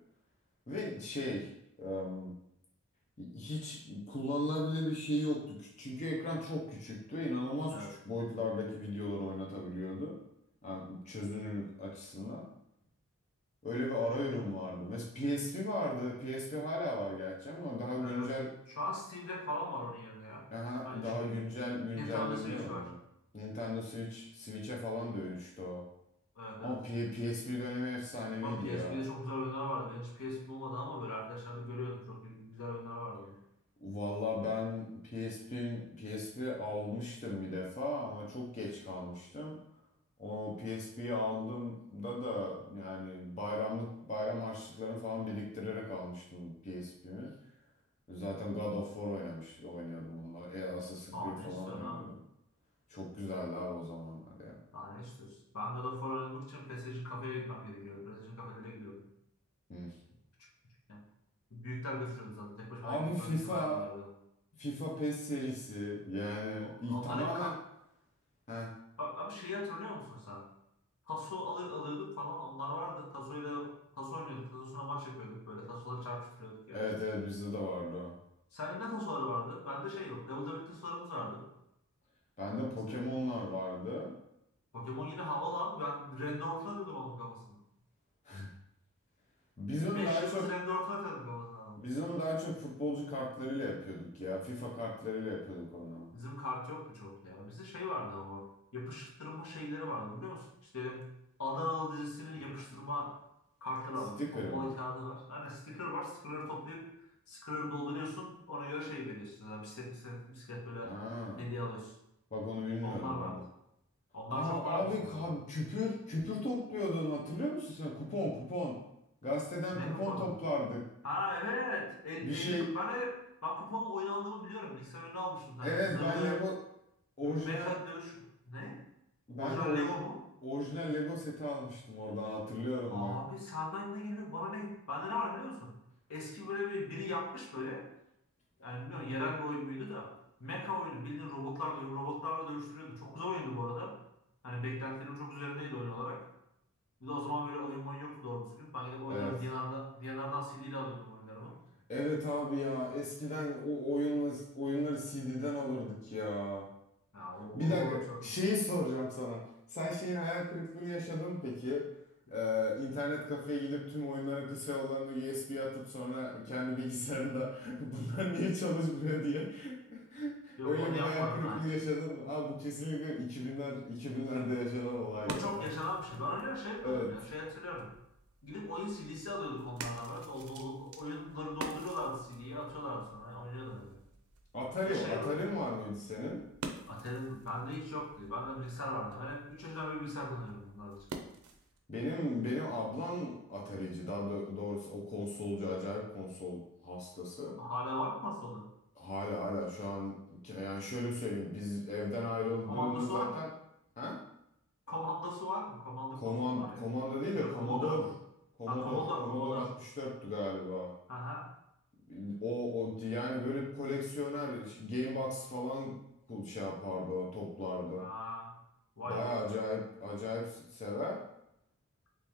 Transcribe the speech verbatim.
Ve şey em, hiç kullanılabilir bir şey yoktu. Çünkü ekran çok küçüktü. İnanılmaz Evet. küçük boyutlardaki videoları oynatabiliyordu. Yani çözünürlük açısından. Öyle bir ara ürün vardı. Mesela P S P vardı. P S P hala var gerçi ama daha Evet. güncel. Şu an Steam'de falan var onun yerine ya. Aha, Aynı daha şekilde. güncel Nintendo Switch güncelleniyor var. bence. Nintendo Switch, Switch'e falan dönüştü o. Evet, Ama evet. P- PSP dönemi Ama efsaneviydi P S P'de ya. çok güzel oyunlar vardı. Ben hiç P S P olmadı ama böyle arkadaşlarımda görüyordum. Çok güzel oyunlar vardı orada. Valla ben P S P, P S P almıştım bir defa ama çok geç kalmıştım. O P S P'yi aldığımda da yani bayramlık bayram harçlıklarını falan biriktirerek almıştım P S P'mi. Zaten God of War oynamış, oynuyordum onunla. E, Assassin's Creed Aa, ne falan istiyorsun abi? oynuyordum. Çok güzeldi abi o zamanlar ya. Daha ne istiyorsun? Ben God of War oynamak için PlayStation kafeye gitmem gerekiyordu. PlayStation kafelere gidiyordum. Hı. Küçük küçükken. Büyükler götürüyordu zaten. Tek başıma Abi gitmek FIFA, istemezdim. FIFA PES serisi yani ilk Onlar hep tamamen. ka- Heh. Abi şeyi hatırlıyor musun sen? Taso alır, alırdık falan onlar vardı. Tasoyla taso oynuyorduk. Tasosuna maç yapıyorduk böyle. Tasoları çarpıştırıyorduk yani. Evet evet bizde de vardı o. Senin ne tasoları vardı? Bende şey yok. W W E tasolarımız vardı. Bende Bizde. Pokemon'lar vardı. Pokemon yine havalı abi. Ben Randy diyordum onun kafasına. Biz onu Beş daha yıldız çok Randy Orton diyordum kafasına adamın. biz onu daha çok futbolcu kartlarıyla yapıyorduk ya. FIFA kartlarıyla yapıyorduk onu. Bizim kart yoktu çok ya. Bizde şey vardı ama yapıştırma şeyleri vardı biliyor musun? İşte Adanalı dizisinin yapıştırma kartları var. Sticker Toplalı mı? kağıdı var. Hani sticker var. Sticker'ları toplayıp sticker'ları dolduruyorsun. Ona göre şey veriyorsun. Yani bisiklet, bisiklet, bisiklet böyle Ha, hediye alıyorsun. bak onu Onlar bilmiyorum vardı. ben. Onlar çok Aa vardı abi bizde. ka- küpür küpür topluyordun hatırlıyor musun sen? Kupon kupon. Gazeteden Ne kupon kuponu? toplardık. Ha evet. El, Bir elli, şey ben, de, ben kuponla oyun aldığımı biliyorum. Bilgisayar oyunu almıştım bir tane. evet ben Zırhlı Lego orijinal mecha dövüş. Ne? ben de Orijinal Lego orij- mu? orijinal Lego seti almıştım oradan hatırlıyorum bak. Abi senden ne geliyor? Bana ne? Bende ne var biliyor musun? Eski böyle bir biri yapmış böyle. Yani bilmiyorum yerel bir oyun muydu da. Mecha oyunu bildiğin robotlar robotlarla dövüştürüyordu. Çok güzel oyundu bu arada. Hani beklentilerim çok üzerindeydi oyun olarak. Bir de o zaman böyle oyun oyun yoktu doğru düzgün. Ben gidip oyunları Evet. D and R'dan, D and R'dan C D ile alıyordum oyunlarımı. Evet abi ya eskiden o oyunları, oyunları C D'den alırdık ya. Ya o, Bir o dakika çok şeyi soracağım sana. Sen şeyin hayal kırıklığını yaşadın mı peki? Ee, internet kafeye gidip tüm oyunların kısa yollarını U S B'ye atıp sonra kendi bilgisayarında bunlar niye çalışmıyor diye. yok Öyle onu bir hayal yapmadım kırıklığı ben. yaşadın mı? Abi bu kesinlikle iki binler, iki binlerde yaşanan olay O çok ya. yaşanan bir şey. Ben öyle şey yapıyordum ya. Evet. Şey hatırlıyorum. Gidip oyun C D'si alıyorduk onlardan böyle. O, o, oyunları dolduruyorlardı C D'yi atıyorlardı sonra. Yani oynuyordum öyle. Bir de Atari, şey Atari mi var mıydı senin? Atari'nin bende hiç yoktu. Bende bilgisayar vardı. Ben hep üç yaşından beri bilgisayar kullanıyorum bunlar için. Benim benim ablam Atari'ci. Daha do- doğrusu o konsolcu, acayip konsol hastası. Hala var mı masalı? Hala hala şu an yani şöyle söyleyeyim biz evden ayrıldığımız Komandosu var mı? zaten ha? Komandosu var mı? Komando konsolu var Komand, ya. komando değil de Yok Commodore. Commodore. Ha Commodore. Commodore, Commodore Commodore. altmış dörttü galiba. Aha. O, o yani böyle bir koleksiyoner Gamebox falan bu şey yapardı o toplardı. Ha. Vay be. Bayağı acayip acayip sever.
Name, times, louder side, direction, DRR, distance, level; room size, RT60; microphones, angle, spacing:
voice 1, 0.7-1.5 1.8-2.3 3.2-10.2 10.6-12.5 13.6-18.5 20.5-22.9 23.3-25.8 26.6-29.0 33.8-39.6 40.2-47.3 48.1-52.2 52.9-54.6 59.7-59.9 62.8-63.8 64.6-67.5 68.5-68.7 76.7-78.1 82.4-84.1 88.3-88.5 89.6-90.5 91.8-96.1 104.2-104.7 110.8-111.5 112.3-113.4 114.3-118.8 119.2-120.8 122.2-122.7 125.6-126.5 127.2-127.7 129.3-129.9 130.4-133.1 149.1-149.3 151.9-156.7 157.5-159.4 159.7-161.9 162.3-175.5 176.8-177.1 184.5-186.4 191.9-197.6 199.0-203.5 204.0-204.2 206.2-208.0 208.6-210.9 212.1-216.0 216.3-218.0 219.1-221.2, left 1 dB, 30° left, -1 dB, 0.5 m, -37 dB
voice 2, 18.0-18.3 18.8-20.4 20.8-21.4 21.9-22.9 26.4-26.7 28.3-33.4 34.4-34.5 51.1-52.1 54.7-59.0 60.9-61.0 61.5-64.1 66.6-67.6 69.0-70.5 71.1-76.8 78.5-81.5 82.7-83.0 84.7-87.6 89.9-91.8 96.1-98.5 98.7-100.5 100.7-101.1 101.4-103.2 103.6-106.9 107.3-110.9 111.4-111.9 112.8-113.4 114.1-115.3 119.7-120.3 121.0-126.4 127.2-128.8 129.3-130.2 132.9-135.8 136.1-137.9 138.6-140.1 140.4-143.9 144.4-146.2 147.0-151.6 157.1-158.3 170.6-171.6 175.3-177.9 178.4-184.0 184.8-185.4 186.9-191.0 197.6-198.6 202.7-203.4 204.9-206.9 207.4-208.1 208.7-209.7 211.1-211.5 218.0-218.6 219.0-219.3, left 2 dB, 90° left, -2 dB, 0.9 m, -39 dB
sound 1, 174.7-191.8, right 3 dB, 80° right, 0.4 m, -49 dB
3.2 x 2.9 x 3.4 m, 0.77 s
head